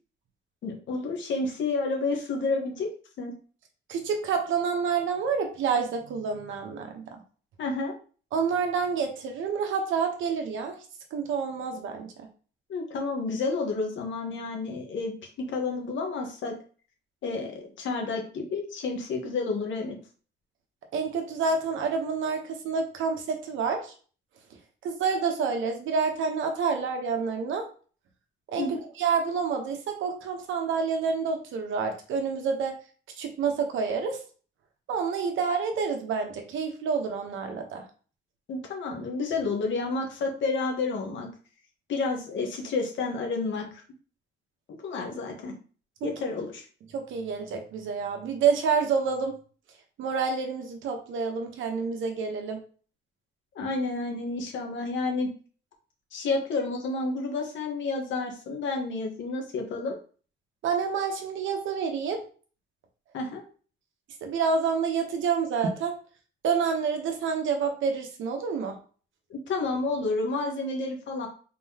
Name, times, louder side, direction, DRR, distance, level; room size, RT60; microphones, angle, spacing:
voice 1, 0.6-2.9 3.2-3.3 7.6-7.9 12.7-16.5 17.2-20.0 28.6-28.8 38.5-41.3 41.9-43.7 44.8-45.5 46.0-46.6 53.5-55.3 56.1-60.0 63.1-63.4 69.3-71.3, left 3 dB, 70° left, 1 dB, 1.3 m, -30 dB
voice 2, 3.9-7.2 8.3-10.8 11.1-12.3 20.9-23.9 24.8-27.7 28.5-28.7 29.0-32.7 33.2-34.2 34.9-37.8 46.0-46.1 46.9-49.3 50.0-52.6 60.6-62.2 64.2-66.0 66.4-68.8, right 5 dB, 80° right, 4 dB, 1.0 m, -28 dB
4.2 x 3.8 x 2.9 m, 0.40 s
cardioid pair, 90°, 20 cm